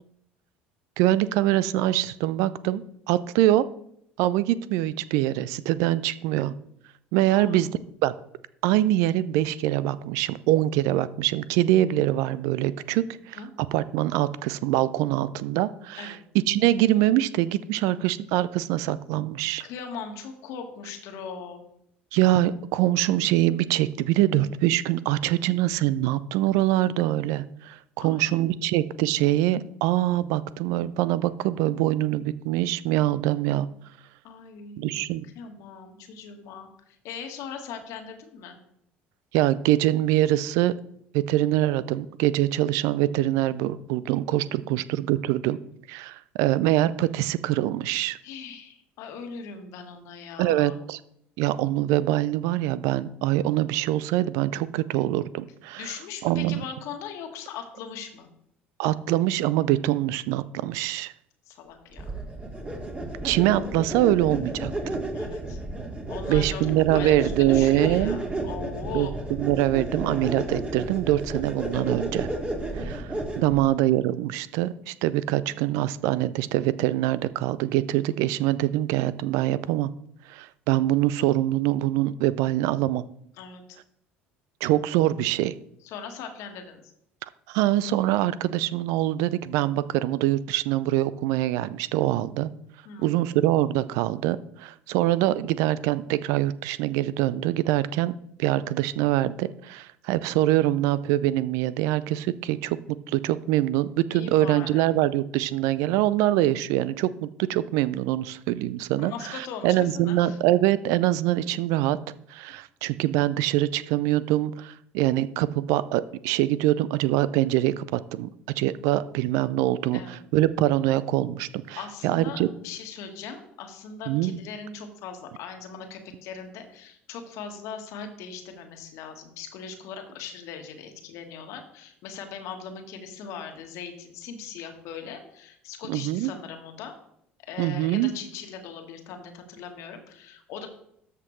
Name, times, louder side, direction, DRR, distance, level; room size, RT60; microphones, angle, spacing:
voice 1, 1.0-3.7 4.2-6.5 7.1-7.7 8.0-8.1 8.6-13.4 13.7-16.2 16.5-19.7 22.1-33.7 34.8-35.2 39.3-40.7 41.1-45.6 45.9-48.2 50.4-51.0 51.4-55.9 56.2-56.6 58.8-61.1 63.2-64.7 66.3-68.2 68.9-72.3 72.7-79.9 80.3-83.0 84.6-85.5 87.5-92.5 93.0-102.8 103.1-112.0 112.3-118.3 118.6-122.5 124.1-124.4 135.9-136.3 137.6-138.1, right 14 dB, 60° right, 17 dB, 0.4 m, -24 dB
voice 2, 7.3-7.6 13.3-13.5 16.0-16.2 19.6-21.6 28.0-28.5 34.2-35.0 35.3-36.7 37.0-38.6 44.6-44.8 48.2-50.8 55.8-58.3 61.5-62.2 65.1-65.6 66.1-66.7 66.9-69.1 83.4-83.8 85.8-86.9 92.8-93.3 104.1-104.9 109.0-110.4 119.9-120.2 121.8-137.0 137.5-140.7, left 6 dB, 60° left, 5 dB, 1.5 m, -40 dB
sound 1, 62.0-73.6, right 2 dB, 20° right, 2.0 m, -32 dB
13.0 x 5.8 x 3.1 m, 0.72 s
figure-of-eight pair, 65°, 6 cm